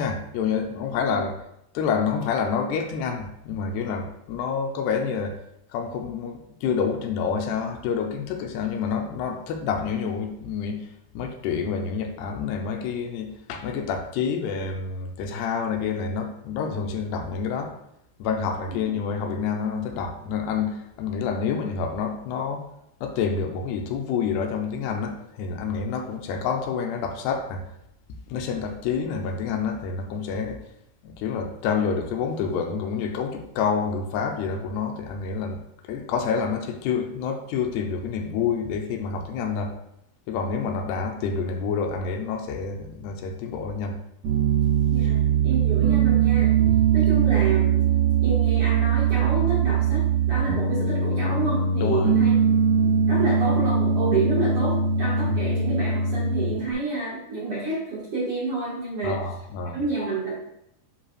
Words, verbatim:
Ví dụ như không phải là tức là nó không phải là nó ghét tiếng Anh, nhưng mà kiểu là nó có vẻ như là không không chưa đủ trình độ hay sao, chưa đủ kiến thức hay sao, nhưng mà nó nó thích đọc những những mấy cái truyện về những nhật ảnh này, mấy cái mấy cái tạp chí về thể thao này kia này, nó nó thường xuyên đọc những cái đó, văn học này kia, nhưng mà văn học Việt Nam nó thích đọc, nên anh anh nghĩ là nếu mà trường hợp nó nó nó tìm được một cái gì thú vui gì đó trong tiếng Anh á, thì anh nghĩ nó cũng sẽ có thói quen nó đọc sách này, nó xem tạp chí này bằng tiếng Anh á, thì nó cũng sẽ kiểu là trau dồi được cái vốn từ vựng cũng như cấu trúc câu, ngữ pháp gì đó của nó, thì anh nghĩ là cái có thể là nó sẽ chưa nó chưa tìm được cái niềm vui để khi mà học tiếng Anh thôi. Chứ còn nếu mà nó đã tìm được niềm vui rồi, anh nghĩ nó sẽ nó sẽ tiến bộ lên nhanh. Dạ, em hiểu với anh nha. Nói chung là em nghe anh nói cháu thích đọc sách, đó là một cái sở thích của cháu đúng không? Thì em thấy rất là tốt luôn, một ưu điểm rất là tốt trong tất cả những cái bạn học sinh. Thì em thấy uh, những bạn khác cũng chơi game thôi, nhưng mà à, à. nếu như mình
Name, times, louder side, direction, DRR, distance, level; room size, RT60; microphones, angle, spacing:
voice 1, 0.0-1.3 1.7-5.4 5.7-10.9 11.1-17.7 18.2-22.7 23.0-27.6 28.3-30.6 31.0-35.6 35.9-39.7 40.3-44.0 46.6-46.8 51.8-52.1 55.2-55.4 59.0-59.8, left 6 dB, 80° left, 4 dB, 2.6 m, -28 dB
Piano, 44.2-56.7, right 7 dB, 90° right, 4.4 m, -21 dB
voice 2, 44.9-46.5 46.9-47.7 48.2-52.5 53.1-59.2 59.7-60.3, right 3 dB, 65° right, -7 dB, 1.4 m, -29 dB
10.0 x 4.8 x 2.3 m, 0.78 s
omnidirectional pair, 4.9 m